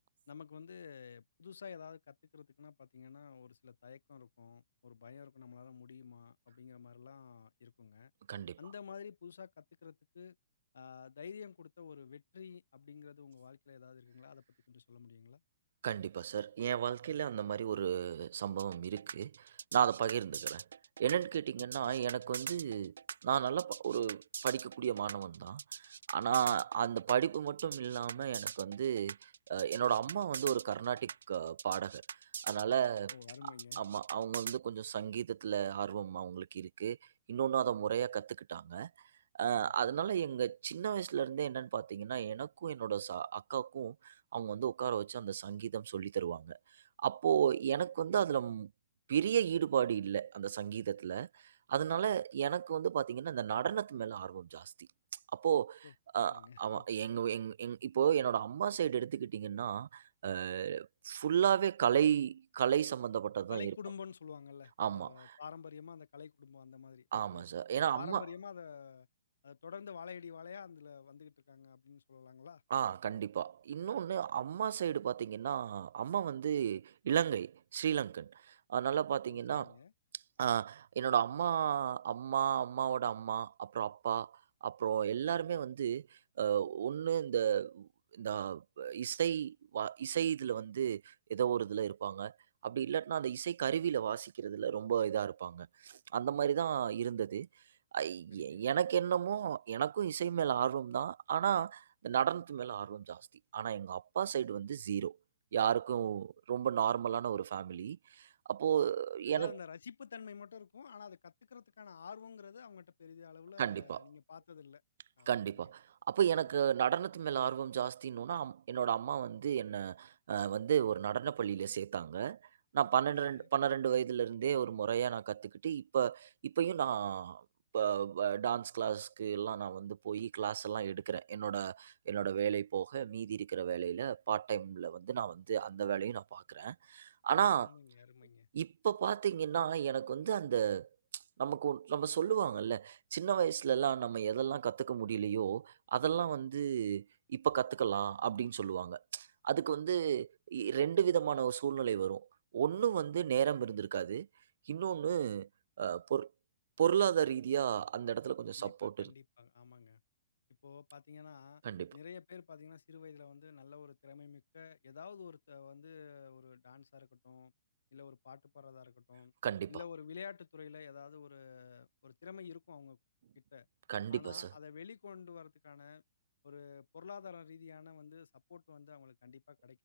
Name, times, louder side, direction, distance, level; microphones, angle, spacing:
voice 1, 0.3-8.1 8.6-10.4 10.7-15.4 21.8-22.0 26.3-26.6 33.1-33.8 39.6-39.7 55.8-55.9 56.3-56.9 63.5-67.5 67.7-69.1 69.4-72.6 79.3-79.9 98.3-98.6 109.3-114.8 115.2-115.4 123.2-123.5 137.6-138.5 158.6-160.0 160.6-161.6 161.9-167.5 167.9-169.3 169.7-173.0 173.4-173.7 174.1-176.0 176.4-179.8, left 7 dB, 85° left, 4.1 m, -50 dB
voice 2, 15.8-19.3 19.7-20.6 21.0-22.9 23.2-25.6 26.1-32.0 32.4-33.1 33.8-37.0 37.3-38.9 39.4-46.6 47.0-48.7 49.1-51.3 51.7-54.9 55.3-55.9 56.1-63.7 64.8-65.4 67.1-68.2 72.7-78.3 78.7-79.7 80.4-84.3 84.6-86.1 86.4-87.9 88.2-92.3 92.6-97.5 97.9-103.2 103.5-105.2 105.5-109.5 113.6-114.0 115.3-122.4 122.7-127.4 127.7-137.7 138.5-140.9 141.4-152.3 152.5-154.3 154.7-155.5 155.8-156.3 156.8-159.1 161.6-161.9 169.4-169.7 173.9-174.5, right 9 dB, 65° right, 0.6 m, -33 dB
Electronic Percussion, 18.6-34.6, right 7 dB, 80° right, 1.0 m, -43 dB
hypercardioid pair, 160°, 0 cm